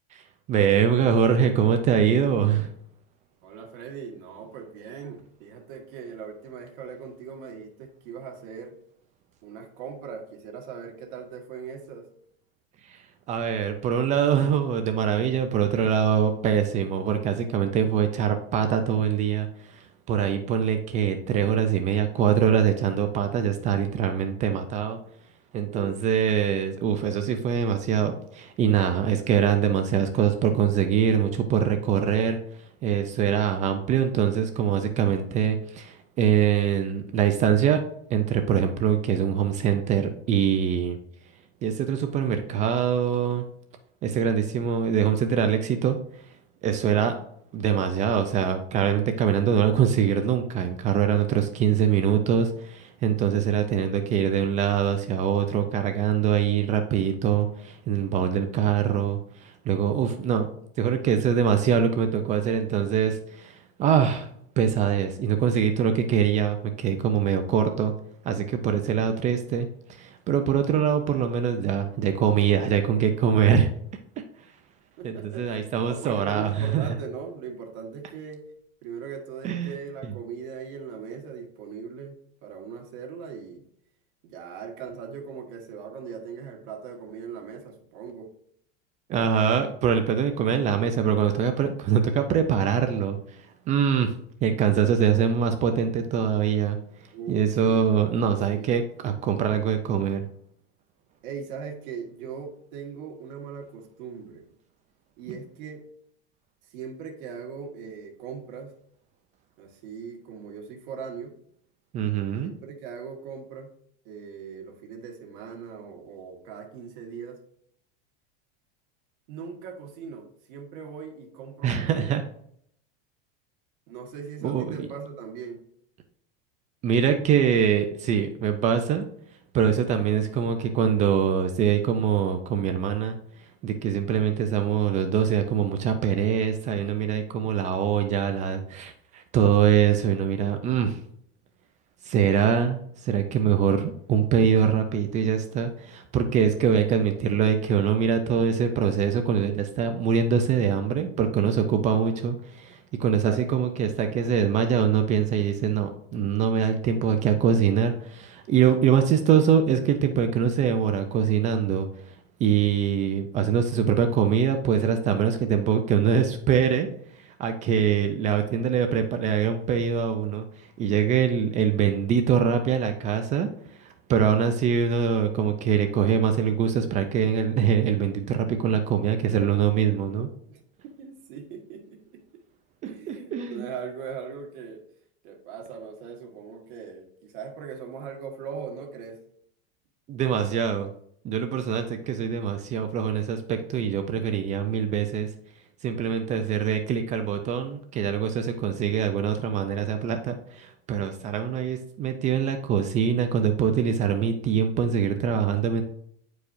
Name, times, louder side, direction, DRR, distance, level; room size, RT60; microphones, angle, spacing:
voice 1, 0.5-2.7 12.9-13.0 13.3-25.0 25.5-32.4 32.8-37.8 38.1-41.0 41.6-43.4 44.0-46.0 46.6-47.1 47.5-60.5 60.8-64.3 64.6-67.9 68.2-73.7 75.0-76.9 79.4-79.7 80.0-80.1 89.1-94.1 94.4-96.8 97.3-100.2 111.9-112.5 121.6-122.2 124.4-124.9 126.8-129.0 129.5-133.2 133.6-141.0 142.0-166.9 167.4-173.5 173.8-180.3 183.1-183.7 190.1-190.9 191.2-195.3 195.8-205.8, right 8 dB, 25° right, 7 dB, 0.4 m, -23 dB
voice 2, 3.4-8.7 9.4-12.1 25.7-25.9 46.9-47.1 75.0-78.4 78.8-83.6 84.2-88.3 97.1-98.7 101.2-104.4 105.2-105.8 106.7-108.7 109.6-111.3 112.4-113.7 114.0-117.4 119.3-122.1 123.9-125.6 153.2-153.5 180.5-182.2 182.8-184.8 185.2-189.2, right 6 dB, 55° right, 2 dB, 1.7 m, -39 dB
9.8 x 4.7 x 2.6 m, 0.66 s
supercardioid pair, 155°, 30 cm